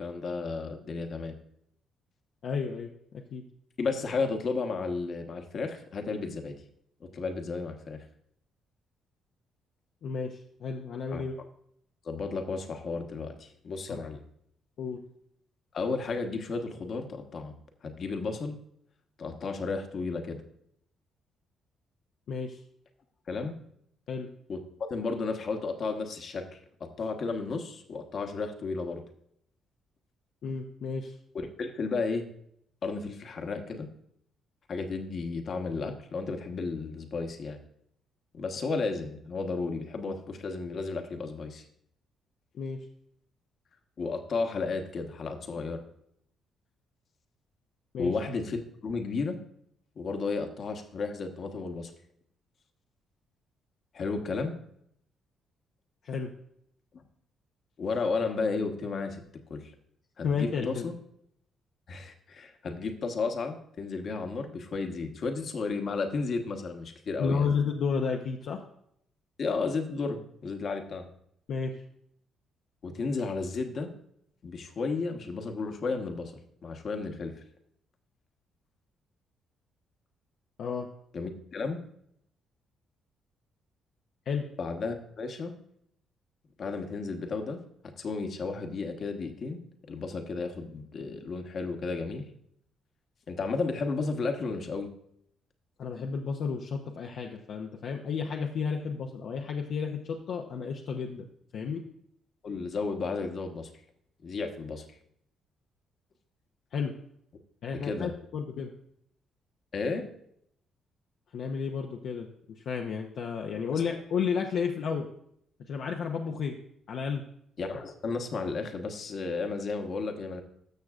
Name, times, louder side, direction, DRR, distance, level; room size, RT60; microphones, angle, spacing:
voice 1, 0.0-1.4 3.8-6.5 7.0-8.1 11.1-11.2 12.0-14.2 15.7-17.5 17.8-18.6 19.2-20.4 23.3-23.6 24.5-29.0 31.3-32.3 32.8-33.9 34.7-37.6 38.3-41.6 44.0-45.8 48.0-49.4 50.0-51.9 53.9-54.6 56.9-57.0 57.8-59.2 59.5-59.7 60.2-60.9 61.9-67.5 69.4-71.1 72.8-73.9 74.4-76.3 76.6-77.3 81.1-81.8 84.6-85.6 86.6-87.6 88.0-89.6 89.9-92.3 93.3-94.9 102.4-103.7 104.2-104.8 107.7-108.1 109.7-110.1 113.7-113.8 117.6-120.4, left 4 dB, 55° left, 5 dB, 1.2 m, -33 dB
voice 2, 2.4-2.9 3.3-3.4 10.0-11.4 13.9-14.1 14.8-15.0 22.3-22.6 24.1-24.3 30.4-31.1 38.6-38.7 42.5-42.8 47.9-48.1 56.0-56.3 60.2-60.9 67.2-68.6 71.5-71.8 80.6-80.9 84.3-84.4 95.8-101.3 101.5-101.8 106.7-106.9 107.6-108.7 111.3-115.1 115.7-116.6 116.9-117.2, left 5 dB, 70° left, 1 dB, 0.7 m, -32 dB
13.5 x 6.4 x 2.4 m, 0.71 s
cardioid pair, 90°, 0 cm